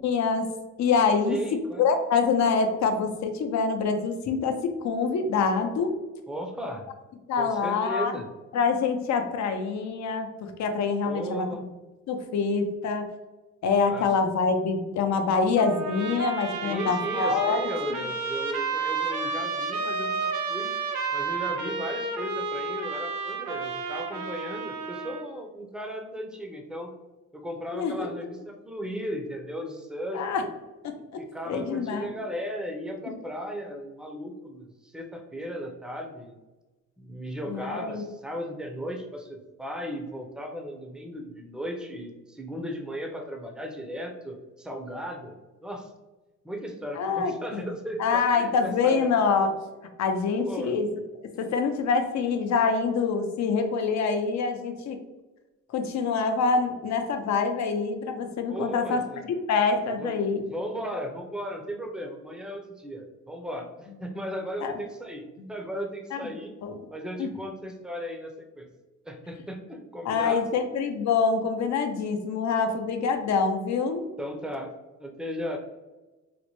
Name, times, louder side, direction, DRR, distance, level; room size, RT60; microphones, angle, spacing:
voice 1, 0.0-0.5 0.8-1.4 1.8-5.9 7.3-8.1 8.5-11.7 12.1-13.1 13.6-17.6 27.7-28.1 30.1-30.4 30.8-31.2 31.5-32.1 33.1-33.2 37.5-38.1 46.9-47.7 48.0-49.5 50.0-50.9 51.4-55.0 55.7-60.4 64.6-64.8 65.4-65.5 66.1-66.3 66.6-66.7 67.2-67.3 70.0-74.1, left 5 dB, 65° left, 6 dB, 0.6 m, -25 dB
voice 2, 1.3-1.9 6.3-6.9 7.4-8.2 11.0-11.6 13.8-14.1 16.6-20.7 21.1-26.9 27.3-30.2 31.2-36.4 37.0-45.3 45.6-45.9 46.4-49.1 50.4-50.8 58.5-59.3 60.0-60.1 60.5-66.5 66.9-68.7 69.0-70.4 74.2-74.7 75.0-75.6, equal, 5° right, 3 dB, 0.6 m, -36 dB
Trumpet, 15.6-25.3, right 4 dB, 85° right, 0.6 m, -31 dB
4.1 x 2.1 x 3.0 m, 1.1 s
cardioid pair, 90°, 30 cm